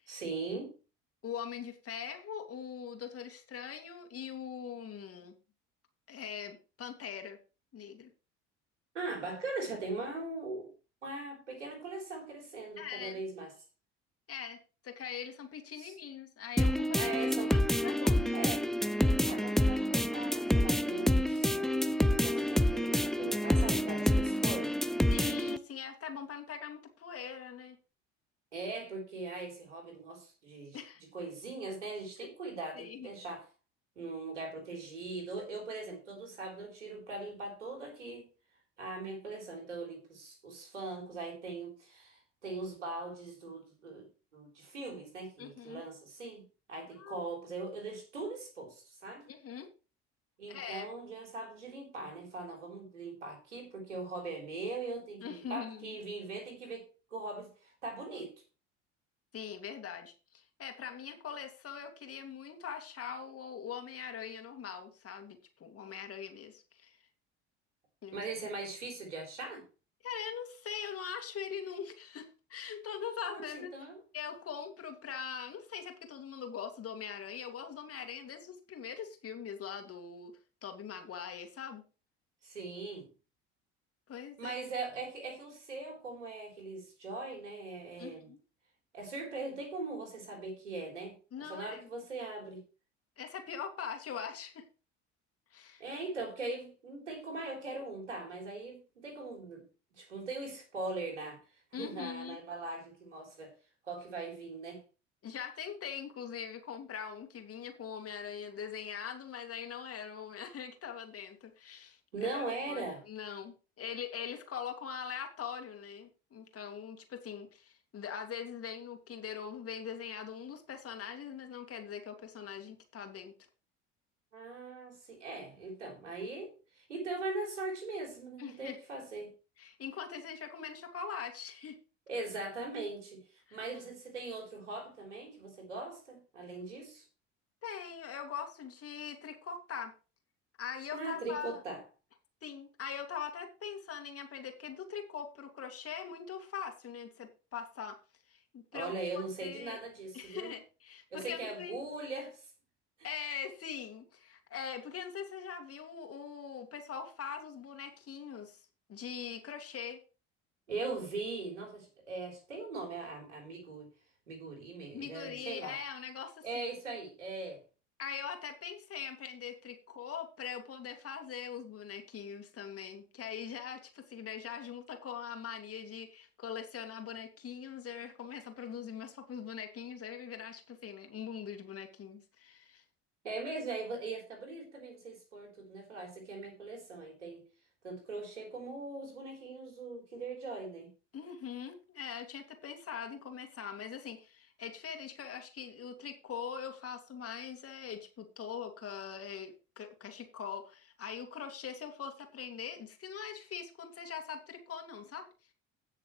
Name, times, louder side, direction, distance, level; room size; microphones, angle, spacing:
voice 1, 0.1-0.7 8.9-10.7 11.0-13.5 15.8-15.9 17.0-17.6 18.3-18.7 19.3-24.7 28.5-30.8 31.1-33.5 34.0-38.3 38.8-49.3 50.4-58.3 68.1-69.6 73.3-74.0 82.4-83.1 84.4-88.3 88.9-91.2 91.4-92.6 95.8-99.6 99.9-101.4 101.7-103.5 103.8-104.8 112.1-113.0 124.3-129.3 132.1-137.1 140.9-141.8 148.7-150.5 151.1-152.4 160.7-163.9 164.3-165.8 166.4-167.6 183.2-187.4 187.8-190.9, right 3 dB, 85° right, 3.9 m, -41 dB
voice 2, 1.2-5.3 6.1-7.4 7.7-8.1 12.8-13.2 14.3-17.1 17.5-17.6 17.8-18.4 25.1-27.8 30.7-31.0 32.2-32.3 32.8-33.1 45.4-45.8 47.0-47.3 49.3-49.7 50.5-50.9 55.2-56.0 59.3-67.0 68.0-68.2 70.0-73.7 74.1-80.3 80.6-81.8 84.1-84.6 88.0-88.4 91.3-91.9 93.2-94.6 95.5-95.8 101.7-102.4 105.2-123.3 128.4-128.8 129.6-131.8 133.5-133.6 137.6-139.9 140.6-141.6 142.4-148.0 148.3-149.8 150.1-151.8 153.0-158.6 158.9-160.0 164.9-166.7 168.0-182.8 191.1-205.3, left 7 dB, 40° left, 2.4 m, -42 dB
sound 1, 16.6-25.6, left 1 dB, ahead, 0.5 m, -28 dB
17.0 x 6.5 x 3.1 m
hypercardioid pair, 60°, 35 cm